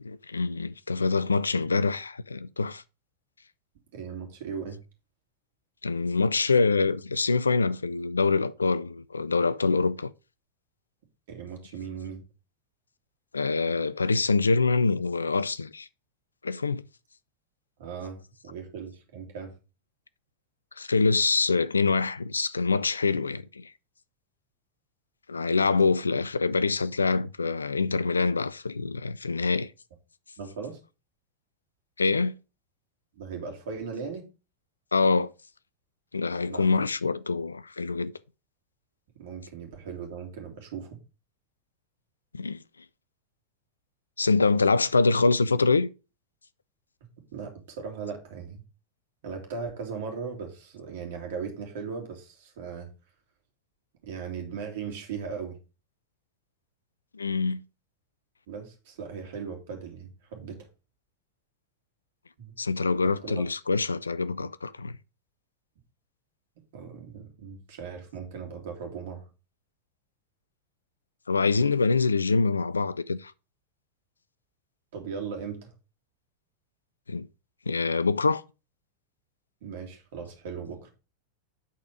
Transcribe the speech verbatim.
مم، انت فاتك ماتش امبارح آه، تحفة. ايه ماتش ايه وايه؟ كان ماتش آه، السيمي فاينال في دوري الأبطال دوري أبطال أوروبا. ايه ماتش مين ومين؟ آه، باريس سان جيرمان وأرسنال، عارفهم. اه وايه خلص كام كام؟ خلص اتنين واحد، بس كان ماتش حلو يعني. هيلعبوا في الآخر، باريس هتلاعب آه، إنتر ميلان بقى في ال- في النهائي. لا خلاص. هي ده هيبقى الفاينل يعني. اه، ده هيكون لا ماتش برضه حلو جدا. ممكن يبقى حلو، ده ممكن ابقى اشوفه. بس انت ما بتلعبش بادل خالص الفترة دي؟ لا بصراحة لا يعني، أنا لعبتها كذا مرة بس يعني عجبتني حلوة بس آه، يعني دماغي مش فيها قوي. مم. بس بس لا هي حلوة بادل يعني حبيتها. بس انت لو انت جربت بتلعب؟ السكواش هتعجبك اكتر كمان. آه، مش عارف، ممكن ابقى اجربه مرة. طب عايزين نبقى ننزل الجيم مع بعض كده. طب يلا امتى؟ يا بكرة. ماشي خلاص، حلو بكرة.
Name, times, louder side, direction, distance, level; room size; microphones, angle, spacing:
voice 1, 0.0-2.8 5.8-10.1 13.3-15.9 16.4-16.8 20.8-23.7 25.3-29.7 32.0-32.4 34.9-35.3 36.1-38.1 42.3-42.6 44.2-45.9 57.1-57.6 62.6-65.0 71.3-73.3 77.1-77.3 77.7-78.4, left 4 dB, 75° left, 0.4 m, -25 dB
voice 2, 3.9-4.8 11.3-12.2 17.8-19.5 25.8-25.9 30.4-30.8 33.1-34.3 36.4-36.8 39.2-41.0 47.3-48.6 49.2-52.9 54.0-55.6 58.5-60.7 62.4-62.5 63.0-63.4 66.7-69.3 74.9-75.7 79.6-80.9, right 6 dB, 55° right, 2.6 m, -38 dB
8.4 x 4.2 x 4.8 m
figure-of-eight pair, 90°, 0 cm